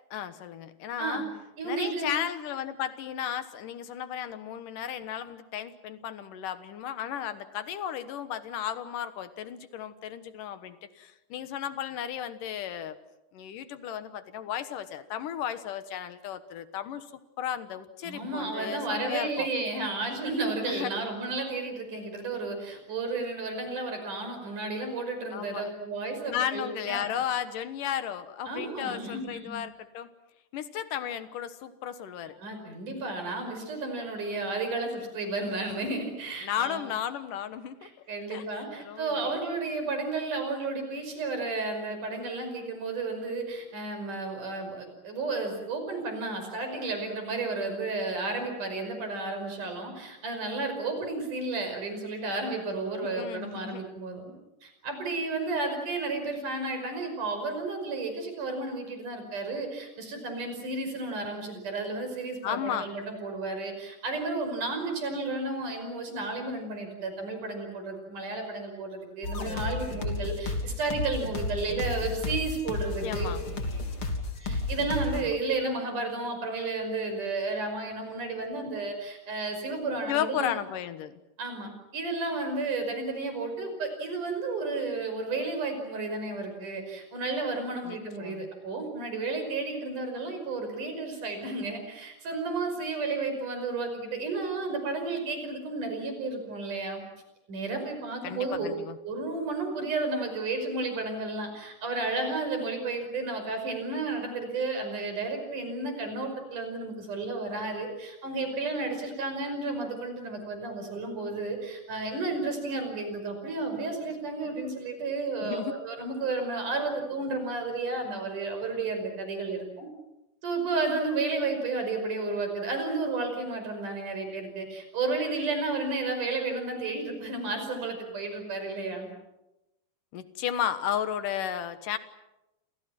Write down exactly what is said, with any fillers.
ஆ சொல்லுங்க. ஏன்னா, ஆ இவங்க நெறைய இது சேனல்கள் வந்து பார்த்தீங்கன்னா, ஸ் நீங்க சொன்ன மாரி அந்த மூணு மணி நேரம் என்னால வந்து டைம் ஸ்பெண்ட் பண்ண முடியல அப்டின்னுமா ஆனா அந்த கதையோட இதுவும் பார்த்தீங்கன்னா, ஆர்வமா இருக்கும். தெரிஞ்சுக்கணும், தெரிஞ்சுக்கணும் அப்டின்ட்டு. நீங்க சொன்னா போல நெறைய வந்து YouTubeல வந்து பார்த்தீங்கன்னா, voice over channel Tamil voice over சேனல்ட்டு ஒருத்தர் தமிழ் சூப்பரா அந்த உச்சரிப்பு ஆமா. வந்து அவர்லாம் வரவே செம்மையா இருக்கும். இல்லையே! ஆஜுன் அவர்கள். நான் ரொம்ப நாளா தேடிட்டு இருக்கேன். கிட்டத்தட்ட ஒரு ஒரு ரெண்டு வருடங்களா அவர காணோம். முன்னாடிலாம் போட்டுட்டு ஆமா. இருந்தத வாய்ஸ் ஓவர் நான் உங்கள் யாரோ, அர்ஜுன் யாரோ அப்டின்ட்டு ஆமா. அவர் சொல்ற இதுவா இருக்கட்டும். மிஸ்டர் தமிழன் கூட சூப்பரா சொல்லுவாரு. ஆ கண்டிப்பா. நான் மிஸ்டர் தமிழனுடைய ஆதிகால சப்ஸ்கிரைபர் நானு. ஆ. நானும், நானும், நானும். கண்டிப்பா. ஸோ ரொம்ப பிடிக்கும். அவர்களுடைய படங்கள், அவர்களுடைய பேச்சுல வர அந்த படங்கள்லாம் கேட்கும்போது வந்து, அ ம அ ஓ ஓப்பன் பண்ணா ஸ்டார்ட்டிங்ல அப்டின்ற மாரி அவர் வந்து ஆரம்பிப்பாரு. எந்த படம் ஆரம்பிச்சாலும். அது நல்லாருக்கும். ஓப்பனிங் சீன்ல அப்டின்னு சொல்லிட்டு ஆரம்பிப்பார். ஒவ்வொரு படம் ம். ஆரம்பிக்கும்போதும். அப்படி வந்து அதுக்கே நெறைய பேர் ஃபேன் ஆயிட்டாங்க. இப்போ அவர் வந்து அதில எக்கச்சக்க வருமானம் ஈட்டிட்டு தான் இருக்காரு. மிஸ்டர் தமிழன் சீரிஸ்ன்னு ஒண்ணு ஆரம்பிச்சிருக்காரு. அதில வந்து சீரிஸ் ப ஆமா. படங்கள் மட்டும் போடுவாரு. அதேமாரி ஒரு நான்கு சேனல்களும் என்னமோ வச்சு நாலுமே ரன் பண்ணிட்டு இருக்காரு. தமிழ் படங்கள் போடுறதுக்கு, மலையாள படங்கள் போடுறதுக்கு, இந்த மாரி ஹாலிவுட் மூவிகள், ஹிஸ்டாரிக்கல் மூவிகள், இல்ல வெப் சீரிஸ் போடுறதுக்கு. நிச்சயமா. இதெல்லாம் வந்து இதுல என்ன மகாபாரதம், அப்புறமேலு வந்து இந்த ராமாயணம், முன்னாடி வந்து அந்த அ சிவபுராணங்கள். சிவபுராணம் போயிருந்தது. ஆமா. இதெல்லாம் வந்து தனித்தனியா போட்டு, இப்ப இது வந்து ஒரு ஒரு வேலைவாய்ப்பு முறை தானே அவருக்கு. ஒரு நல்ல வருமானம் ஈட்ட முடியுது. நிச்சயம். அப்போ முன்னாடி வேலை தேடிட்டு இருந்தவர்கள்லாம் இப்போ ஒரு கிரியேட்டர்ஸ் ஆயிட்டாங்க. சொந்தமா சுய வேலைவாய்ப்பு வந்து உருவாக்கிக்கிட்டு ஏன்னா, அந்த படங்கள் கேட்கறதுக்கும் நெறைய பேர் இருக்கும் இல்லையா? நேரா போய் பார்க்கும்போது கண்டிப்பா, ஒ கண்டிப்பா. ஒரு மண்ணும் புரியாது நமக்கு வேற்று மொழி படங்கள்லாம். அவர் அழகா அத மொழிபெயர்த்து நமக்காக என்ன நடந்திருக்கு, அந்த டைரக்டர் என்ன கண்ணோட்டத்துல வந்து நமக்கு சொல்ல வராரு, அவங்க எப்படிலாம் நடிச்சிருக்காங்கன்ற மொதற்கொண்டு நமக்கு வந்து அவங்க சொல்லும்போது, அ இன்னும் இன்ட்ரஸ்டிங்கா இருக்கும் கேட்கறதுக்கு. அப்படியா அப்படியா சொல்லியிருக்காங்க அப்படின்னு சொல்லிட்டு, அ நமக்கு ஒரு ஆர்வத்த தூண்டுற மாதிரியா அந்த அவரு அவருடைய அந்த கதைகள் இருக்கும். ஸோ, இப்போ அது வந்து வேலைவாய்ப்பையும் அதிகப்படியா உருவாக்குது. அது வந்து ஒரு வாழ்க்கை மாற்றம் தானே நெறைய பேருக்கு. ஒருவேளை இது இல்லன்னா அவர் இன்னும் ஏதாவது வேலை வேணும்னு தான் தேடிட்டு இருப்பாரு. மாச சம்பளத்துக்கு போயிட்டு இருப்பாரு இல்லையா? நிச்சயமா. அவரோட சேனல்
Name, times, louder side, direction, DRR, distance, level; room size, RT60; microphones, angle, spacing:
voice 1, 0.1-1.2 1.6-13.0 13.3-19.5 20.6-20.9 21.9-22.0 25.3-25.7 26.3-30.1 30.5-32.4 36.4-37.9 38.3-39.4 53.0-53.8 62.4-63.0 73.0-73.4 75.1-75.3 80.1-81.1 87.8-88.5 98.2-99.0 115.4-115.7 130.1-132.0, left 10 dB, 80° left, 11 dB, 2.9 m, -34 dB
voice 2, 1.6-2.1 18.0-27.0 28.5-29.6 32.4-36.8 37.8-54.3 54.6-73.3 74.4-80.5 81.4-97.0 97.5-98.7 99.0-119.9 120.4-129.1, right 3 dB, 70° right, 6 dB, 7.0 m, -32 dB
sound 1, 69.2-75.2, left 3 dB, 40° left, 3.8 m, -32 dB
29.5 x 28.0 x 6.1 m, 0.93 s
omnidirectional pair, 3.8 m